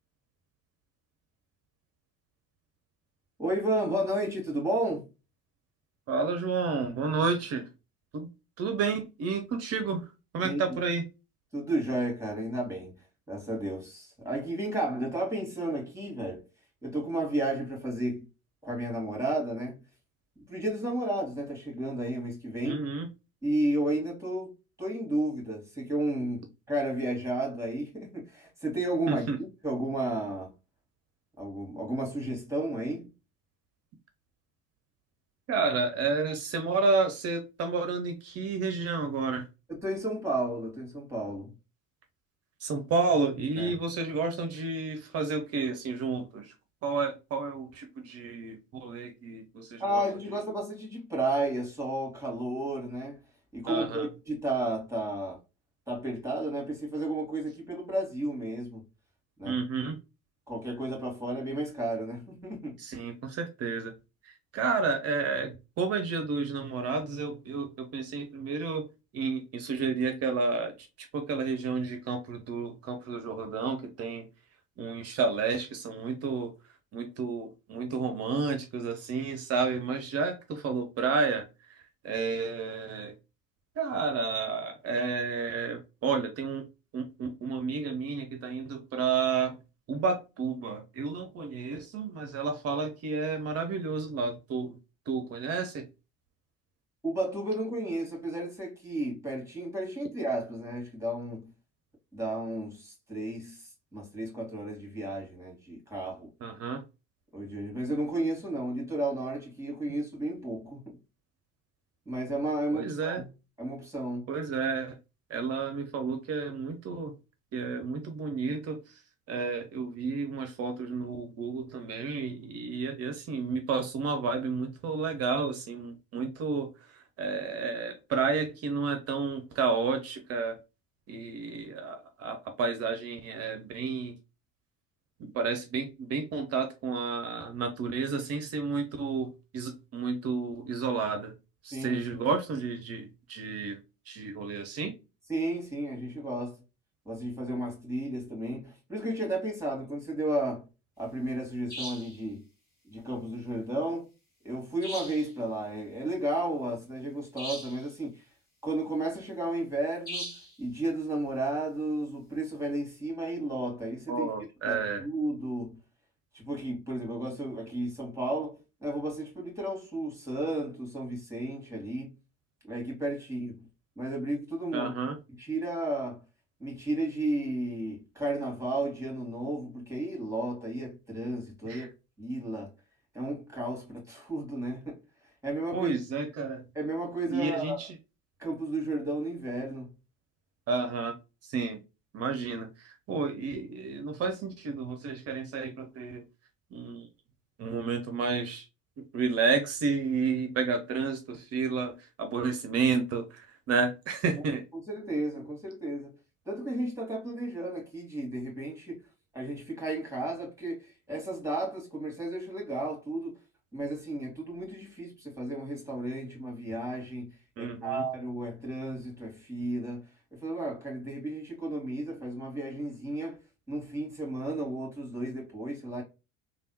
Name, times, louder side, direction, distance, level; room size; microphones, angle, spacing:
voice 1, 3.4-5.0 10.4-10.8 11.5-12.9 13.3-16.5 16.8-18.3 18.6-19.8 20.5-22.8 23.4-29.3 29.6-30.5 31.4-33.1 39.7-41.5 43.6-43.8 49.8-53.2 53.5-55.4 55.9-58.8 59.4-59.5 60.5-62.8 97.0-101.5 102.1-103.6 103.9-106.3 107.3-110.8 112.1-113.3 113.6-114.3 141.7-142.0 145.3-146.6 147.1-150.7 151.0-152.5 152.8-154.1 154.4-158.2 158.6-160.3 160.6-164.3 164.6-165.8 166.3-172.1 172.7-173.7 174.0-174.9 175.4-176.2 176.6-181.9 182.2-182.7 183.1-185.0 185.4-186.0 186.8-187.9 188.4-189.9 204.9-206.2 206.5-209.0 209.3-213.3 213.7-217.3 217.6-223.4 223.7-226.0, right 1 dB, 5° right, 1.8 m, -33 dB
voice 2, 6.1-7.7 8.1-8.3 8.6-11.0 22.6-23.1 29.1-29.4 35.5-39.5 42.6-46.5 46.8-50.0 53.7-54.1 59.4-60.0 62.8-63.9 64.2-68.9 69.1-74.3 74.8-76.5 76.9-83.1 83.8-86.7 86.9-89.6 89.9-94.8 95.1-95.9 106.4-106.8 112.7-113.2 114.3-115.0 115.3-117.1 117.5-119.0 119.3-130.6 131.1-134.2 135.2-141.3 141.6-143.8 144.1-144.9 164.1-165.0 174.7-175.2 181.6-181.9 185.7-186.6 187.3-187.9 190.7-191.2 191.4-191.8 192.1-196.2 196.7-197.1 197.6-198.6 199.0-204.6 217.6-218.0, right 4 dB, 40° right, 0.7 m, -31 dB
sound 1, 151.7-152.2 154.8-155.3 157.4-157.9 160.1-160.6, equal, 25° left, 1.6 m, -38 dB
3.4 x 2.3 x 2.8 m
figure-of-eight pair, 60°, 39 cm